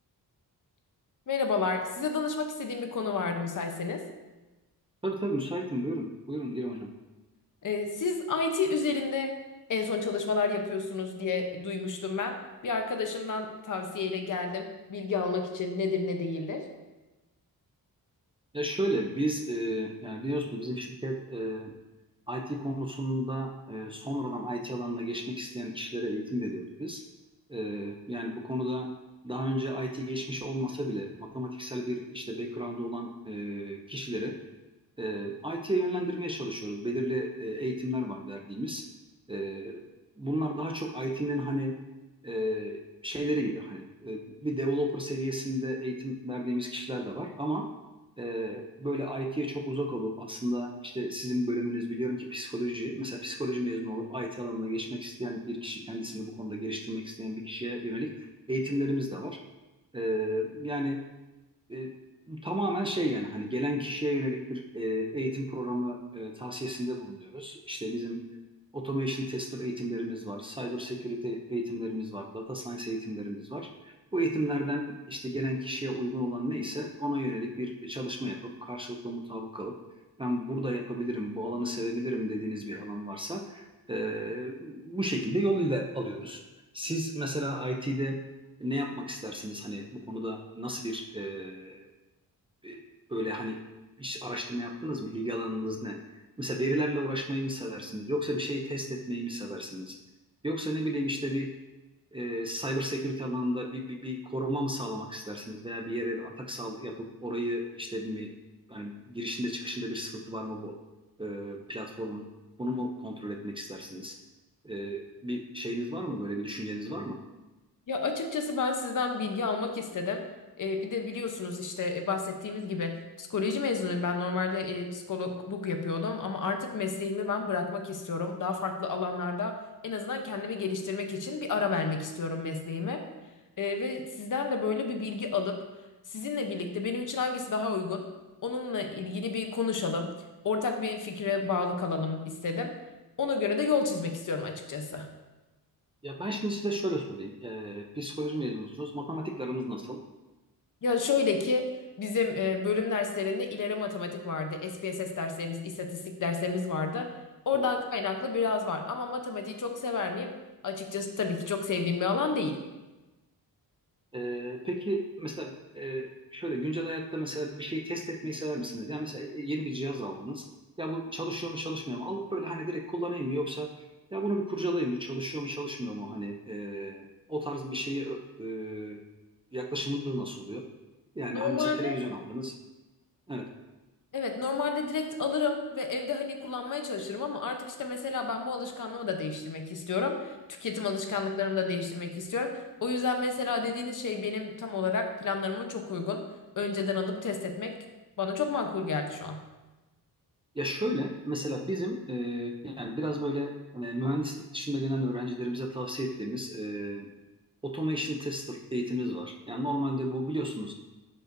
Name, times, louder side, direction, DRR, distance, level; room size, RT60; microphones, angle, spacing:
voice 1, 1.3-4.0 7.6-9.4 9.7-16.7 117.9-120.2 120.6-129.6 129.8-133.0 133.6-135.6 136.1-138.0 138.4-140.1 140.4-142.7 143.2-145.1 150.8-151.7 152.0-157.1 157.5-160.3 160.6-162.6 181.3-182.0 184.1-196.2 196.6-197.8 198.2-199.4, left 4 dB, 55° left, 5 dB, 0.8 m, -31 dB
voice 2, 5.0-6.9 18.5-21.7 22.3-27.0 27.5-28.9 29.2-34.3 35.0-38.8 39.3-39.8 40.2-41.7 42.2-47.6 48.2-59.4 59.9-61.0 61.7-61.9 62.3-68.2 68.7-79.7 80.2-86.4 86.7-88.2 88.6-91.9 92.6-92.8 93.1-93.6 94.0-96.0 96.4-100.0 100.4-101.5 102.1-108.3 108.7-110.7 111.2-112.2 112.6-114.1 114.6-117.2 146.0-150.0 157.5-157.7 164.1-170.4 170.8-173.7 174.1-179.0 179.5-180.6 181.2-182.5 183.3-183.5 200.5-207.1 207.6-210.7, equal, 15° right, 1 dB, 0.4 m, -33 dB
10.5 x 5.3 x 2.6 m, 1.1 s
wide cardioid pair, 165°, 38 cm